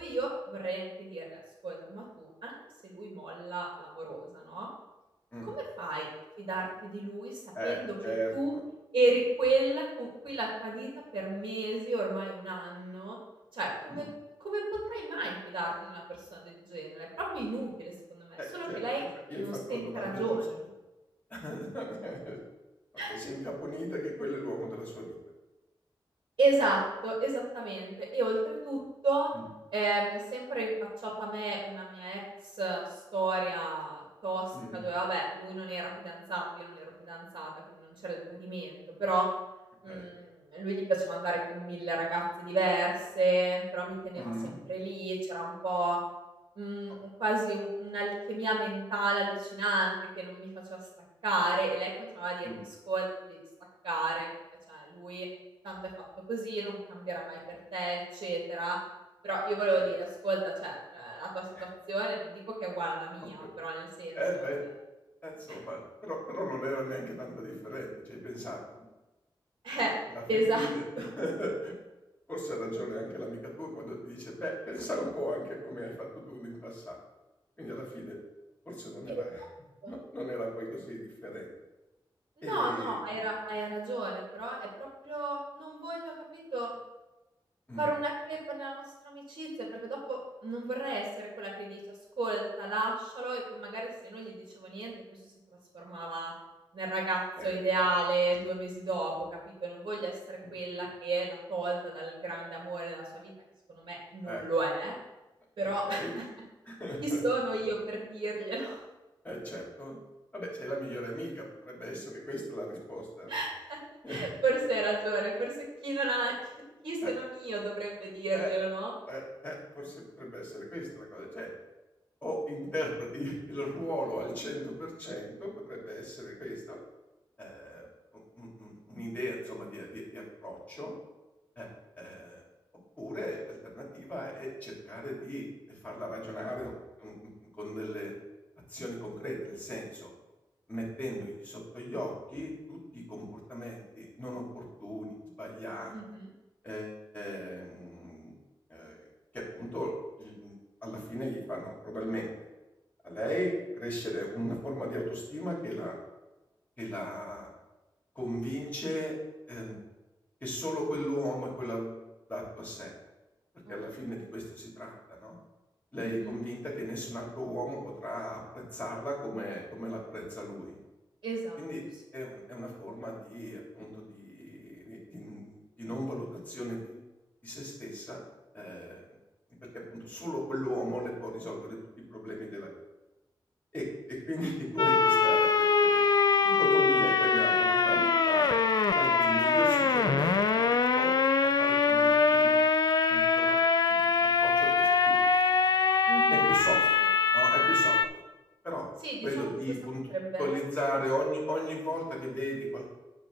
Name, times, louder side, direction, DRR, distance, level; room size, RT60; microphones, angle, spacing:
voice 1, 0.0-2.6 2.8-4.7 5.4-6.1 6.4-7.9 8.3-8.5 8.9-13.2 13.5-14.1 14.4-19.0 19.4-20.5 23.0-23.1 26.4-29.3 29.7-30.7 31.0-32.2 32.5-39.3 39.8-46.0 46.6-50.8 51.2-53.4 53.8-54.3 54.7-55.3 55.6-55.8 56.3-58.8 59.2-64.2 65.5-65.6 69.6-69.9 70.3-70.7 79.1-79.3 79.8-79.9 82.4-86.7 87.8-91.8 92.2-94.9 95.7-96.3 96.7-99.1 99.5-103.3 103.7-104.9 105.6-106.3 107.0-108.8 113.3-113.8 114.1-115.5 115.8-116.3 116.8-118.9 145.9-146.3 166.0-166.3 171.2-171.6 196.1-196.4 199.0-199.5 200.1-200.5, right 2 dB, 70° right, -3 dB, 2.8 m, -33 dB
voice 2, 7.5-8.6 13.9-14.1 18.4-20.4 21.3-22.4 23.1-25.2 29.3-29.4 34.5-34.8 39.8-40.1 44.1-44.6 52.4-52.6 59.7-59.9 61.5-61.7 63.4-63.5 64.1-64.6 65.2-68.8 69.7-69.8 70.1-71.7 72.3-77.0 77.6-78.2 78.6-79.4 79.9-81.5 82.4-83.0 87.7-87.8 97.4-97.5 100.4-100.5 104.2-104.4 105.8-106.2 106.6-107.2 109.2-110.0 110.3-113.3 114.0-114.3 117.0-117.1 118.3-118.5 119.1-121.5 122.2-126.8 127.4-127.9 128.3-130.9 131.5-131.7 132.0-132.4 133.0-137.1 137.6-138.1 138.7-140.1 140.7-145.9 146.6-148.3 148.7-148.9 149.3-149.9 150.2-150.5 150.8-152.3 153.0-156.0 156.8-157.5 158.1-159.1 159.5-159.7 160.4-162.0 162.3-162.9 163.7-165.3 165.9-170.8 171.6-171.8 172.1-177.0 177.4-178.2 178.5-179.0 179.9-181.8 182.1-182.7 183.7-186.0 186.4-188.5 188.9-191.1 191.6-192.6 193.1-193.5 193.9-195.1 196.3-196.8 197.3-198.0 198.6-198.9 199.2-200.0 200.4-202.9, equal, 20° left, -5 dB, 3.5 m, -37 dB
sound 1, 184.8-198.0, left 5 dB, 55° left, 0.5 m, -24 dB
9.4 x 5.2 x 7.2 m, 1.0 s
wide cardioid pair, 170°, 9 cm